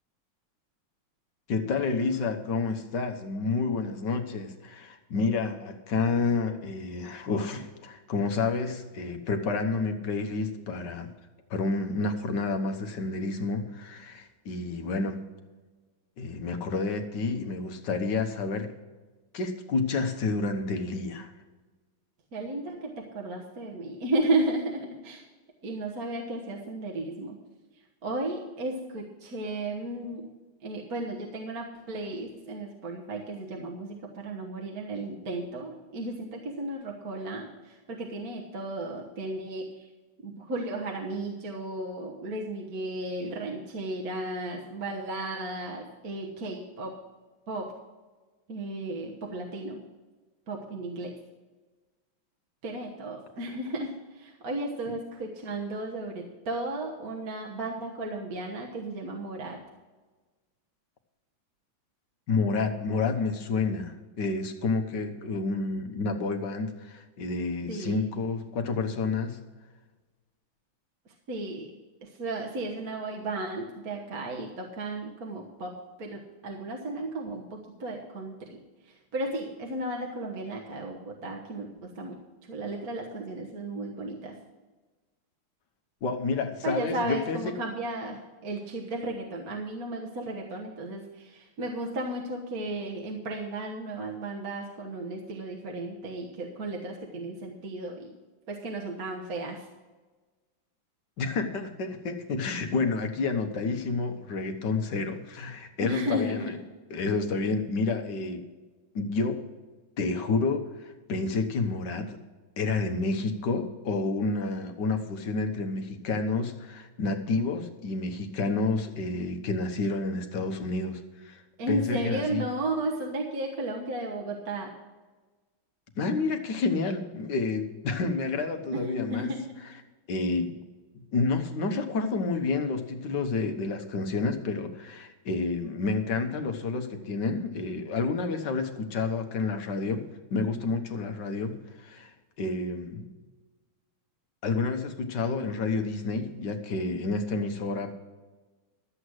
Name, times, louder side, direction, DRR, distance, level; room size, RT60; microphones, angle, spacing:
voice 1, 1.5-11.1 11.5-15.2 16.2-18.7 19.3-21.3 62.3-69.4 86.0-87.5 101.2-106.6 106.9-108.5 108.9-109.4 110.0-112.2 112.6-121.4 121.7-122.4 126.0-129.3 130.1-130.6 130.9-140.0 140.3-142.1 142.4-143.1 144.4-147.9, left 3 dB, 60° left, 5 dB, 1.7 m, -29 dB
voice 2, 22.3-25.2 25.6-27.4 28.0-30.2 30.6-39.9 40.2-46.9 47.5-47.7 48.5-49.8 50.5-51.2 52.6-59.6 67.7-68.0 71.3-71.7 72.0-75.7 76.0-78.6 78.8-82.2 82.5-84.4 86.6-98.1 98.5-99.6 105.8-106.5 121.6-124.7 128.9-129.4, right 2 dB, 50° right, -1 dB, 1.7 m, -34 dB
13.0 x 7.9 x 6.4 m, 1.3 s
omnidirectional pair, 2.2 m